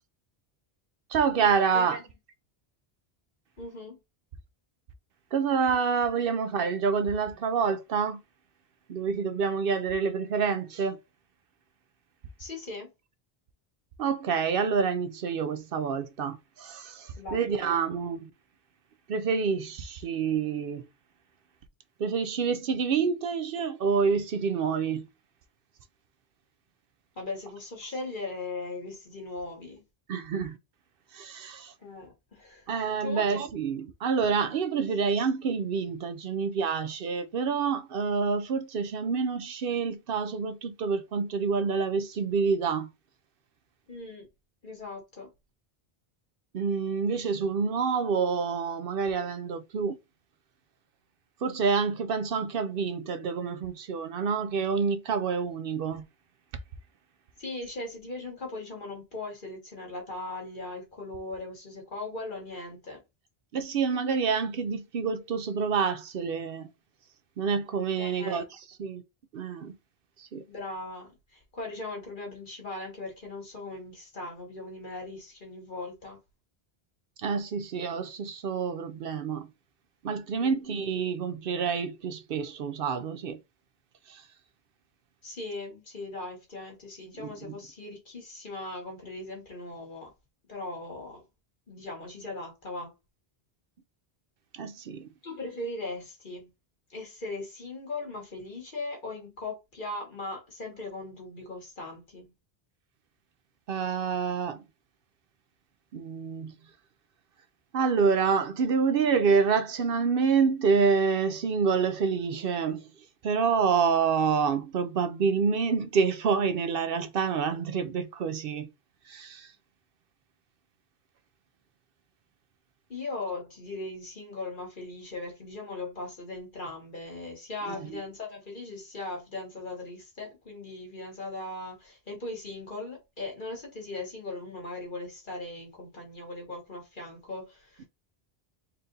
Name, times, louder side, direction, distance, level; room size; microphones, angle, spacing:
voice 1, 1.1-2.0 5.3-8.2 8.9-11.0 14.0-18.3 19.1-20.9 22.0-25.1 30.1-30.6 31.1-31.7 32.7-42.9 46.5-50.0 51.4-56.1 63.5-66.7 67.4-68.4 68.8-69.0 69.3-69.8 70.2-70.4 77.2-79.5 80.0-83.4 84.1-84.2 87.2-87.5 94.5-95.1 103.7-104.6 105.9-106.5 107.7-112.9 113.2-118.7 119.1-119.5 127.7-127.8, right 5 dB, 65° right, 0.7 m, -27 dB
voice 2, 1.7-2.1 3.6-4.0 12.4-12.9 17.2-17.5 27.2-29.8 31.8-32.7 33.0-33.2 43.9-44.3 44.6-45.3 57.4-63.0 68.0-68.5 70.5-76.2 80.3-80.6 85.2-90.1 90.5-91.2 91.7-92.9 95.2-96.5 96.9-102.3 122.9-137.8, left 2 dB, 55° left, 1.8 m, -39 dB
4.2 x 2.5 x 3.9 m
omnidirectional pair, 1.0 m